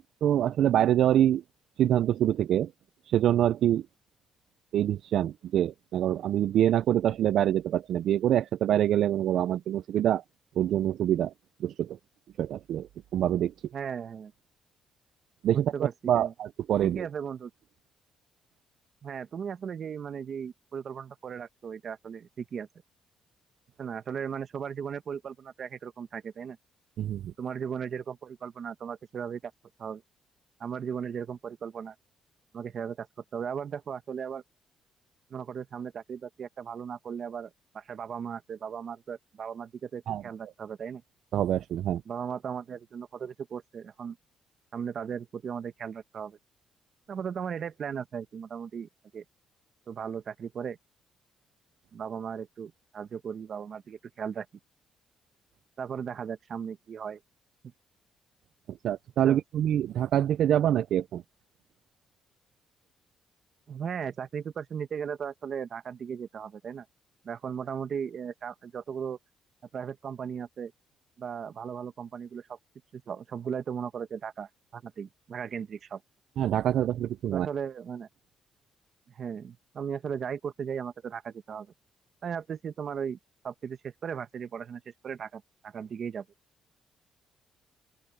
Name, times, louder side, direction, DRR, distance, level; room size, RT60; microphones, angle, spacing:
voice 1, 0.0-1.4 1.8-2.7 3.1-3.8 4.7-10.2 10.6-11.3 11.6-12.0 12.4-12.9 13.1-13.5 15.4-17.1 27.0-27.3 40.1-40.2 41.3-42.0 58.7-61.2 76.4-77.5, right 11 dB, 75° right, 0.4 m, -25 dB
voice 2, 13.7-14.3 15.5-16.3 16.8-17.5 19.0-22.7 23.8-26.6 27.4-29.5 29.8-30.0 30.6-31.9 32.5-33.1 33.3-34.4 35.3-41.0 42.0-44.2 44.7-46.4 47.1-49.2 49.9-50.8 51.9-54.5 55.8-57.2 59.2-59.4 63.7-66.8 67.2-69.2 69.7-70.7 71.2-72.6 72.9-76.0 77.3-78.1 79.1-81.7 82.2-83.2 83.4-86.2, right 7 dB, 55° right, 1.3 m, -37 dB
open air
cardioid pair, 90°, 0 cm